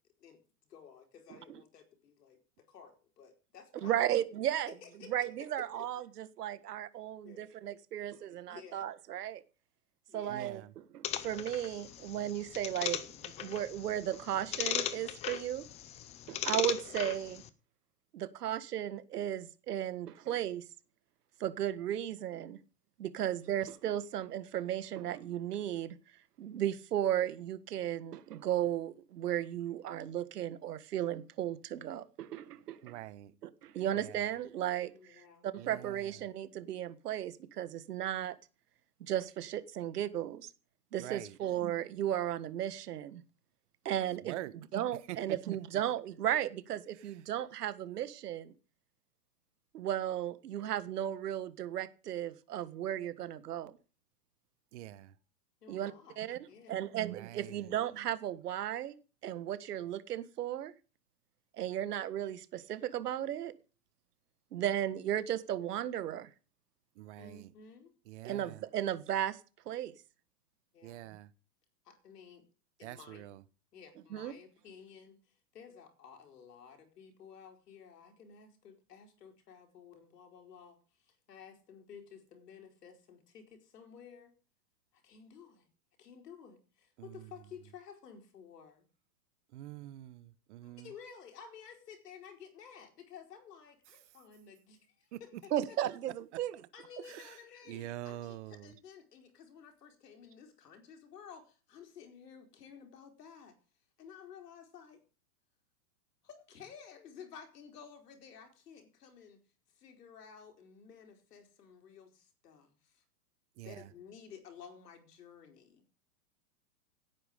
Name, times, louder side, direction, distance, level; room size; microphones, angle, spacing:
voice 1, 0.7-4.0 4.7-5.8 7.2-7.5 8.5-8.8 10.1-10.4 34.9-35.5 44.0-44.4 55.6-56.9 67.2-67.9 70.7-71.1 71.8-72.5 72.8-73.2 73.7-84.3 84.9-85.7 86.0-88.9 90.6-95.8 96.7-103.6 104.0-105.0 106.2-109.4 109.8-113.0 113.6-115.8, left 7 dB, 80° left, 4.7 m, -53 dB
voice 2, 3.8-4.7 5.1-9.4 10.1-15.6 16.3-17.4 18.1-20.7 21.4-22.6 23.0-26.0 26.4-32.8 33.6-38.4 39.0-40.5 40.9-43.2 43.9-44.3 44.7-48.5 49.7-53.8 55.7-56.4 56.7-59.0 59.2-60.7 61.5-63.5 64.5-66.3 68.2-69.4 69.7-69.9 74.1-74.3 95.5-96.6, right 11 dB, 75° right, 1.6 m, -35 dB
voice 3, 10.3-10.7 32.8-33.3 33.9-34.3 35.6-36.1 41.0-41.4 44.2-44.5 45.1-45.2 54.7-55.1 57.1-57.7 67.0-67.5 68.1-68.6 70.8-71.3 72.8-73.4 87.0-87.3 89.5-90.9 95.1-95.2 97.1-97.4 97.7-98.7 113.6-113.9, right 15 dB, 45° right, 1.1 m, -45 dB
sound 1, 11.0-17.5, left 11 dB, 15° left, 0.5 m, -38 dB
17.5 x 9.5 x 5.1 m
hypercardioid pair, 145°, 47 cm